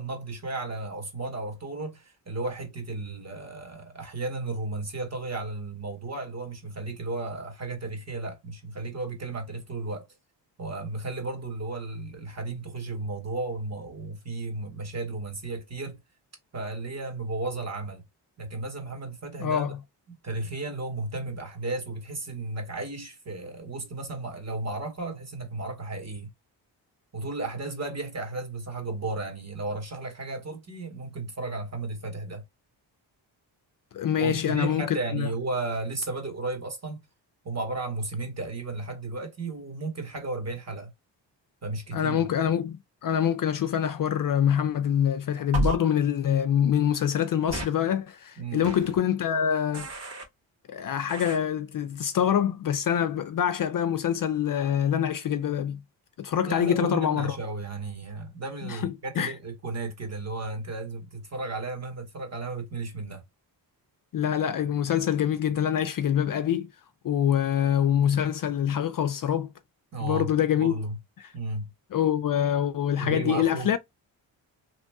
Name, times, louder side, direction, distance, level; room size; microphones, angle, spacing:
voice 1, 0.0-10.1 10.6-16.0 16.5-18.0 18.4-19.7 20.1-26.3 27.1-32.4 34.2-37.0 37.4-40.9 41.6-42.3 48.4-48.7 56.4-63.2 69.9-70.3 70.6-71.0 71.3-71.7 73.0-73.7, right 3 dB, 35° right, 1.3 m, -34 dB
voice 2, 19.4-19.7 33.9-35.3 41.9-49.9 50.7-55.8 56.2-57.4 58.6-59.3 64.1-66.7 67.0-69.5 70.0-70.7 71.2-71.3 71.9-73.8, left 9 dB, 50° left, 0.4 m, -25 dB
sound 1, 45.5-45.8 47.5-47.7 48.6-49.0 49.7-50.2 51.1-51.4, right 2 dB, 60° right, 1.4 m, -30 dB
3.0 x 2.5 x 2.2 m
cardioid pair, 65°, 46 cm